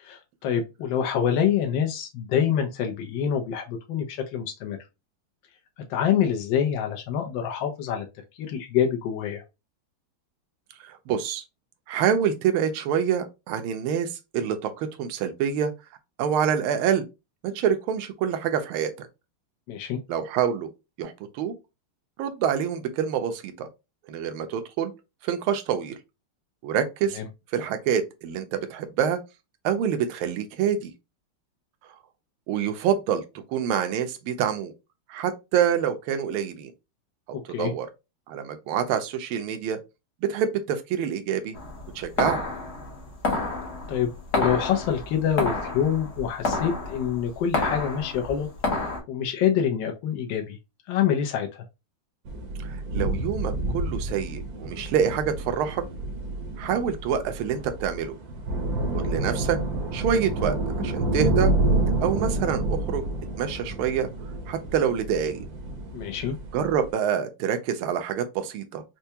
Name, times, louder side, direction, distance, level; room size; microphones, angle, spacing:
voice 1, 0.0-4.8 5.9-8.1 8.4-9.4 19.7-20.0 27.1-27.3 37.3-37.7 43.9-48.5 49.1-50.6 50.9-51.6 65.9-66.4, left 8 dB, 70° left, 1.2 m, -26 dB
voice 2, 10.8-11.4 11.9-15.7 16.2-17.1 17.5-19.1 20.1-20.7 21.0-21.5 22.2-23.7 24.1-24.9 25.2-26.0 26.6-27.2 27.5-29.2 29.6-30.9 32.5-33.2 33.5-34.7 35.1-36.7 37.3-37.9 38.3-39.8 40.2-41.5 41.9-42.4 52.6-55.8 56.6-58.1 58.9-59.6 59.9-61.5 62.0-63.0 63.4-64.1 64.5-65.4 66.5-68.8, right 8 dB, 80° right, 1.5 m, -26 dB
sound 1, 41.5-49.0, left 2 dB, 50° left, 1.1 m, -29 dB
Genova-Lunedi'notte, 52.3-66.9, right 2 dB, 60° right, 1.0 m, -29 dB
4.4 x 2.2 x 2.7 m
omnidirectional pair, 2.3 m